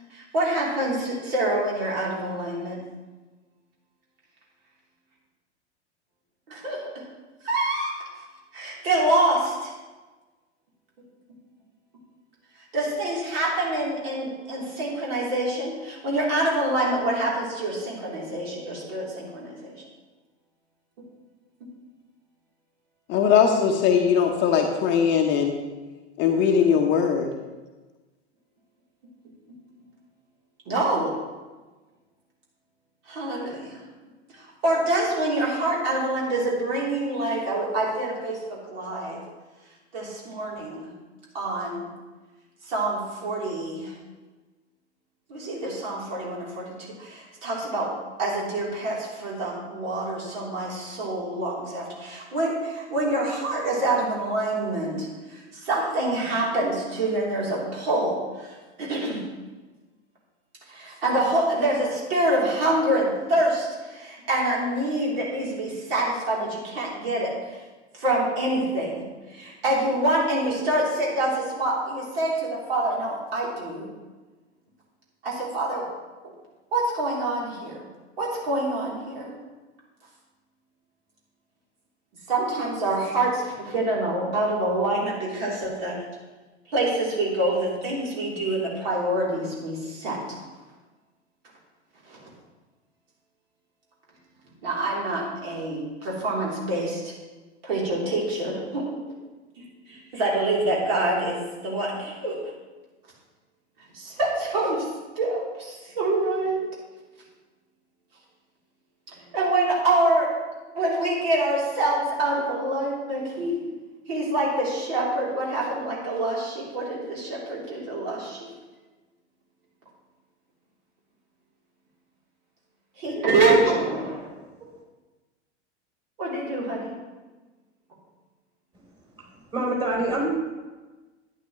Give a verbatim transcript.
What happens, Sarah, when you're out of alignment? Feel lost. Does things happen in, in, in synchronization? When you're out of alignment, what happens to your synchronization, your spirit synchronization? I would also say you don't feel like praying and, and reading your word. No. Hallelujah. Or does, when your heart out of alignment, does it bring you like, I, I did a Facebook Live this morning on Psalm forty, it was either Psalm forty-one or forty-two. It talks about, as a deer pants for the water, so my soul longs after. When, when your heart is out of alignment, something happens to you and there's a pull. And the whole, there's a spirit of hunger and thirst and a need that needs to be satisfied, but you can't get it from anything. And you want, and you start sitting down, and you say to the Father, no, I do. I said, Father, what's going on here? What's going on here? Sometimes our hearts get out of alignment because of the places we go, the things we do, and the priorities we set. Now, I'm not a performance-based preacher teacher, because I believe that God is the one who sets our steps right. And when our when we get ourselves out of alignment, he, he's like the shepherd. What happened like the lost sheep? What did the shepherd do to the lost sheep? He What did you do, honey? Mama Dottie, I'm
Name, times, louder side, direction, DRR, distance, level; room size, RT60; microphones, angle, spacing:
voice 1, 0.1-2.8 6.5-6.8 7.4-7.9 8.5-9.7 12.7-19.7 30.7-31.1 33.1-33.9 34.3-39.2 39.9-40.9 41.3-41.9 42.7-43.9 45.3-46.7 47.0-47.9 48.2-59.2 60.7-67.3 67.9-69.0 69.3-73.9 75.2-75.9 76.7-77.8 78.2-79.3 82.3-86.0 86.7-90.4 92.1-92.2 94.6-97.1 97.6-98.8 99.9-102.4 103.9-104.9 105.1-106.6 109.1-110.3 110.7-113.6 114.1-118.5 123.0-124.3 126.2-126.9, right 2 dB, 55° right, -4 dB, 3.4 m, -26 dB
voice 2, 23.1-25.5 26.2-27.3, left 7 dB, 30° left, 3 dB, 0.9 m, -20 dB
voice 3, 129.5-130.3, right 1 dB, 15° right, -2 dB, 3.6 m, -26 dB
11.5 x 9.8 x 3.1 m, 1.2 s
figure-of-eight pair, 90°, 35 cm